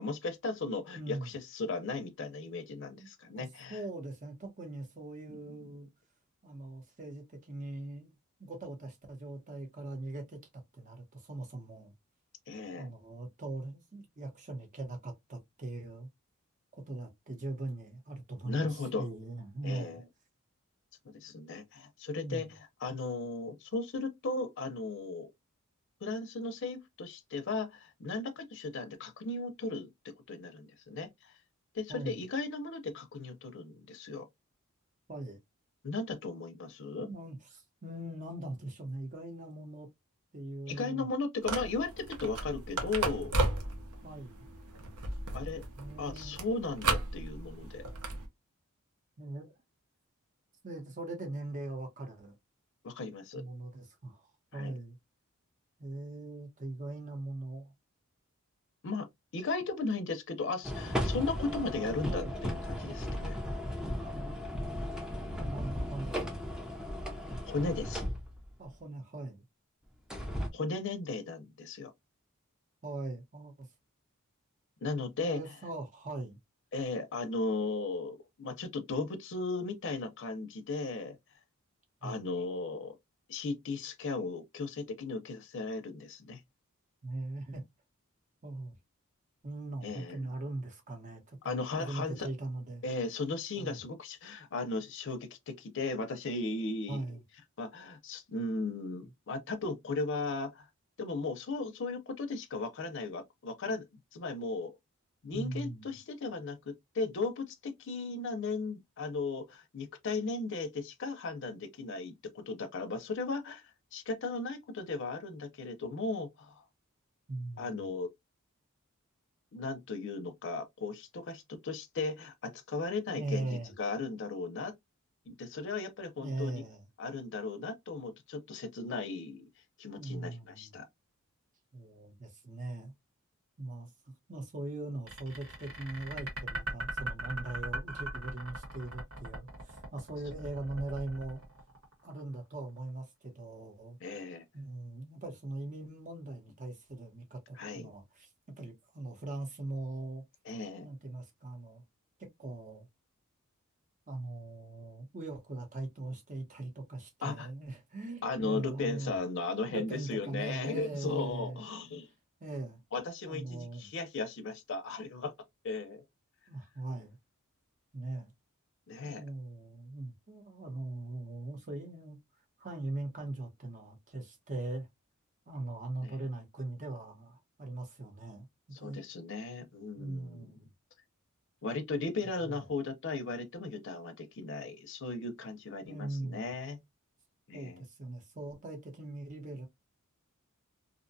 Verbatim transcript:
もしかしたらその役者うん。すらないみたいなイメージなんですかまあ、ね。そうですね。特にそういう、あの、政治的にごたごたした状態から逃げてきたってなると、そもそも、ええ、あの、通る、役所に行けなかったっていうことだって十分にあると思いなますし、るほど。ええ、ねそうですね。それで、うん、あの、そうすると、あの、フランスの政府としては、何らかの手段で確認を取るってことになるんですね。で、それで意はい、外なもので確認を取るんですよ。はい。何だと思います？なん、うん、なんだでしょうね。意外なものってい意外なう、ものっていうか、まあ言われてみるとわかるけど、はい。あれ、あ、えそうなんだっていうもので、ー、えそれで、それで年齢がわかるわかります。ものですか。はい。はい。えーと、意外なもの。まあ、意外でもないんですけど、あ、そそんなことまでやるんだっていう感じですね。な、はい。骨です。あ、骨、はい。骨年齢なんですよ。はい。あ、なので、それさ、はい。えーあのーまあ、ちょっと動物みたいな感じで、あのはい。ー シーティー スキャンを強制的に受けさせられるんですね。ねえ、うん、そんなん本当にえーあるんですかね。ちょっあの、とは、初めて聞い犯罪、たので。えーそのシーンがはい。すごくしあの、衝撃的で、私はい。は、すうん、まあ、多分これは、でももうそう、そういうことでしかわからないわ、わからん、つまりもう、う人間とん。してではなくって、動物的な年、あの、肉体年齢でしか判断できないってことだから、まあ、それは仕方のないことではあるんだけれども、うん。あの、なんというのか、こう人が人として扱われない現実ええがあるんだろうな。で、それはやっぱり本当にええあるんだろうなと思うと、ちょっと切ない気持うちになりましん。た。そうですね。まあ、そまあ、そういうのを衝撃的に描いて、またその問題を浮き彫りにしているっていう、まあ、そういそう映画の狙いもあるんだとは思いますけど、ええ、うん、やっぱりその移民問題に対する見方っはい、ていうのは、やっぱりあのフランスも、ええ、なんて言いますか、あの結構、あの右翼が台頭していたりとかして、あ、あの、ルペンさんのあのうん、ルペ辺ですよンとかね。そう。ね、ええええ私もあ一時期のヒヤヒヤしました。あれは。えはい、ね、え、ねうん、あのそういう反移民感情っていうのは決してあのえ、侮れねえ、ない国ではありますよね。で、そうですね。ううん。ん、割とリベラルな方だとは言われても油断はできない。そういう感じはありうますん、ね。えそうでえ、すよね。相対的にリベル、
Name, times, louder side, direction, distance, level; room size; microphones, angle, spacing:
voice 1, 0.0-3.8 5.3-5.4 12.5-12.9 18.4-19.1 19.6-20.1 21.1-25.3 26.0-29.9 30.3-31.3 31.7-34.3 35.8-37.1 40.7-43.3 45.3-45.6 46.0-47.8 52.8-53.4 54.5-54.7 58.8-59.1 59.3-63.4 67.4-68.0 70.5-71.9 74.8-75.4 76.7-81.2 82.0-82.9 83.3-86.4 89.8-90.2 91.4-92.3 92.8-97.0 97.6-100.7 101.0-103.9 104.1-104.7 105.2-113.6 113.9-116.6 117.6-118.1 119.5-123.5 123.8-124.7 125.3-126.6 127.0-129.5 129.8-130.8 144.0-144.4 147.5-147.9 150.4-150.9 157.2-157.5 158.2-162.1 162.9-165.3 165.6-166.0 168.9-169.2 176.0-176.2 178.7-180.5 181.6-186.8 187.5-187.8, left 3 dB, 55° left, 0.5 m, -36 dB
voice 2, 1.0-1.3 2.9-3.1 3.3-5.9 6.4-8.1 8.4-11.9 12.8-16.1 16.7-20.0 22.2-22.5 31.9-32.2 35.1-35.4 37.0-39.9 40.3-41.1 44.0-44.5 45.8-46.4 49.2-49.5 50.6-52.3 53.3-55.0 55.8-57.7 62.1-62.3 64.1-64.4 65.3-66.6 68.6-69.4 72.8-73.7 75.2-76.4 82.0-82.2 87.0-87.6 88.4-88.8 89.4-92.8 93.6-93.8 96.9-97.2 105.3-106.0 117.3-117.9 123.1-123.7 126.2-126.8 129.9-130.7 131.7-132.9 133.6-133.9 134.3-141.4 142.0-144.0 144.5-148.3 148.6-150.2 150.8-151.8 152.4-152.9 154.1-159.1 159.7-162.0 162.4-162.8 163.3-163.9 166.5-167.2 167.9-168.3 169.0-172.2 172.6-174.9 175.5-178.5 178.8-179.0 180.0-180.6 182.4-182.6 185.8-186.5 187.5-189.7, right 2 dB, 35° right, 0.8 m, -41 dB
sound 1, 41.4-48.3, right 2 dB, 85° right, 0.6 m, -35 dB
sound 2, 60.6-68.5 70.1-70.5, equal, 5° right, 0.4 m, -36 dB
sound 3, 135.1-142.2, right 1 dB, 60° right, 1.3 m, -39 dB
2.6 x 2.2 x 2.5 m
head